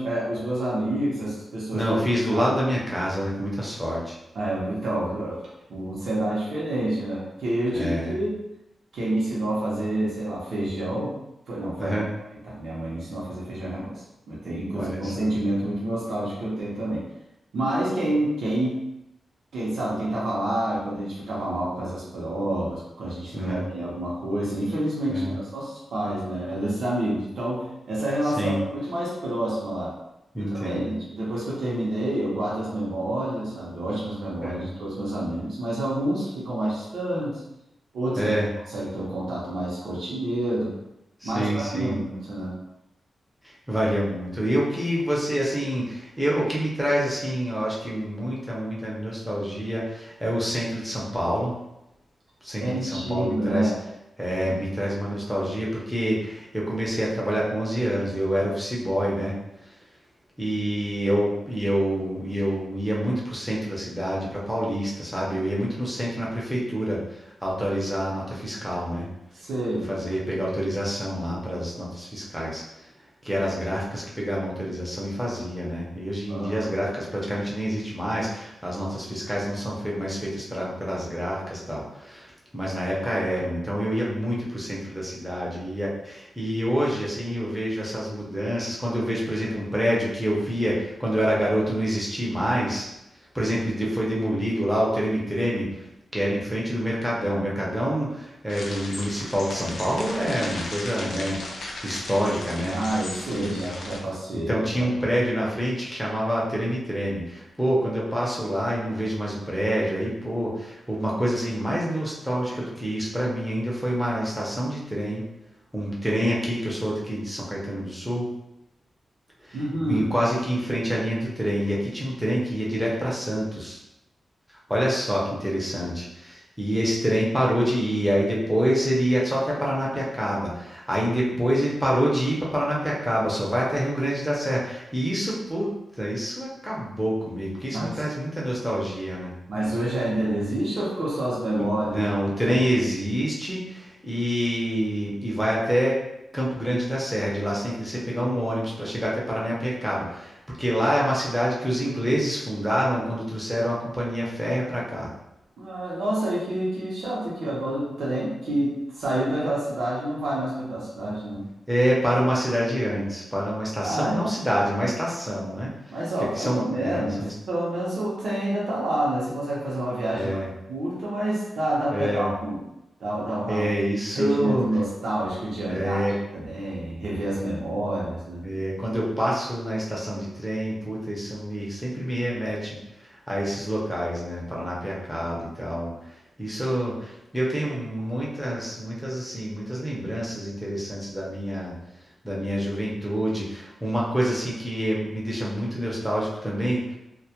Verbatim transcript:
É, os meus amigos, essas pessoas Não, eu fiz do lado da minha casa, olha que muita sorte. É, então, o cenário é diferente, né? Porque eu tive É. que. Quem me ensinou a fazer, sei lá, feijão. Foi, não, foi a minha Aham. mãe, tá? Minha mãe me ensinou a fazer feijão e arroz. Eu tenho, inclusive, Olha um só. sentimento muito nostálgico que eu tenho também. Mas quem, quem, quem sabe, quem tava lá, quando a gente ficava mal com essas provas, quando a gente não ia Aham. bem em alguma coisa, infelizmente, Aham. eram os nossos pais, né? Eram desses amigos. Então, essa relação Sim, é muito mais próxima lá. Eu também, entendo. tipo, depois que eu terminei, eu guardo as memórias, sabe? Ótimas memórias de todos os meus amigos, mas alguns ficam mais distantes, outros a gente É, consegue ter um contato mais corriqueiro, mas sim, varia sim. muito, né? Varia muito. E o que você, assim, eu, o que me traz, assim, eu acho que muita, muita nostalgia é o centro de São Paulo. O É centro de São Paulo me antigo, traz, né? é, me traz uma nostalgia porque eu comecei a trabalhar com onze anos, eu era office boy, né? E eu, e eu, e eu ia muito pro centro da cidade, para Paulista, sabe? Eu ia muito no centro, na prefeitura, autorizar a nota fiscal, né? Sei. Fazer, pegar autorização lá para as notas fiscais, que eram as gráficas que pegavam autorização e fazia, né? E hoje em dia as Aham. gráficas praticamente nem existem mais, as notas fiscais não são fe- mais feitas pra, pelas gráficas e tal. Mas na época era, então eu ia muito para o centro da cidade. Ia, e hoje, assim, eu vejo essas mudanças. Quando eu vejo, por exemplo, um prédio que eu via quando eu era garoto não existir mais, por exemplo, de- foi demolido lá o Treme-Treme, que era em frente do Mercadão. O Mercadão é, do Municipal de São Paulo é uma coisa, né, histórica, né? Ah, eu sei, já, já Então passei. tinha um prédio na frente que chamava Treme Treme. Pô, quando eu passo lá e não vejo mais o prédio, aí, pô, uma coisa assim mais nostálgica do que isso para mim ainda foi uma estação de trem, um trem aqui, que eu sou daqui de São Caetano do Sul, e Uhum. quase que em frente à linha do trem. E aqui tinha um trem que ia direto para Santos. Olha só que interessante. E esse trem parou de ir, aí depois ele ia só até Paranapiacaba. Aí depois ele parou de ir para Paranapiacaba, só vai até Rio Grande da Serra. E isso, puta, isso acabou comigo, porque isso me Mas, traz muita nostalgia, né? mas hoje ainda ele existe ou ficou só as memórias? Não, o trem existe e, e vai até Campo Grande da Serra. De lá você tem que você pegar um ônibus para chegar até Paranapiacaba. Porque lá é uma cidade que os ingleses fundaram quando trouxeram a companhia férrea para cá. Ah, nossa, aí que, que chato aqui. Agora o trem que saiu daquela cidade não vai mais para aquela cidade, né? É para uma cidade antes, para uma estação, não Ah, cidade, uma estação, né? mas Que ó, aqui pelo são, é, são menos, pelo menos o trem ainda tá lá, né? Você consegue fazer uma viagem mais é, curta, mas dá, dá pra pegar é, um, dá, dá uma, é um sentimento isso. nostálgico de olhar também, rever as memórias, né? É, quando eu passo na estação de trem, puta, isso me, sempre me remete a esses locais, né? Paranapiacaba e tal. Isso, eu tenho muitas, muitas assim, muitas lembranças interessantes da minha, da minha juventude. Uma coisa assim que me deixa muito nostálgico também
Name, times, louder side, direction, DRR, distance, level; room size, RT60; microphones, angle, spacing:
voice 1, 0.0-1.9 2.3-2.6 4.3-5.4 5.7-8.4 8.9-11.2 11.5-12.0 12.4-17.0 17.5-18.8 19.5-29.9 30.4-37.4 37.9-38.3 38.7-40.7 41.2-42.5 52.6-53.8 54.4-54.6 69.3-69.9 76.3-76.8 102.7-104.9 119.5-120.0 137.7-138.0 139.5-142.0 142.5-142.6 155.6-161.5 163.8-164.2 165.9-170.4 170.7-172.6 173.0-173.7 174.1-176.0 176.3-178.4, right 1 dB, 80° right, -6 dB, 0.6 m, -28 dB
voice 2, 1.7-4.2 7.7-8.1 11.8-12.1 14.7-15.3 23.3-23.6 25.1-25.4 28.4-28.6 30.3-30.9 34.4-34.7 38.2-38.5 41.2-42.0 43.4-51.5 52.4-53.7 54.2-59.4 60.4-69.1 69.9-72.6 73.2-92.9 93.3-95.8 96.1-101.6 101.8-102.8 103.3-103.7 104.3-115.2 115.7-118.3 119.5-123.8 124.7-139.3 141.5-146.0 146.3-155.1 161.7-165.7 166.4-167.3 170.1-170.5 171.9-172.3 173.5-174.7 175.7-176.2 178.4-182.8 183.3-185.9 186.4-191.7 192.2-196.9, equal, ahead, -5 dB, 0.5 m, -27 dB
sound 1, 98.5-104.0, left 2 dB, 90° left, 0.4 m, -37 dB
2.1 x 2.0 x 2.7 m, 0.89 s
wide cardioid pair, 150°, 0 cm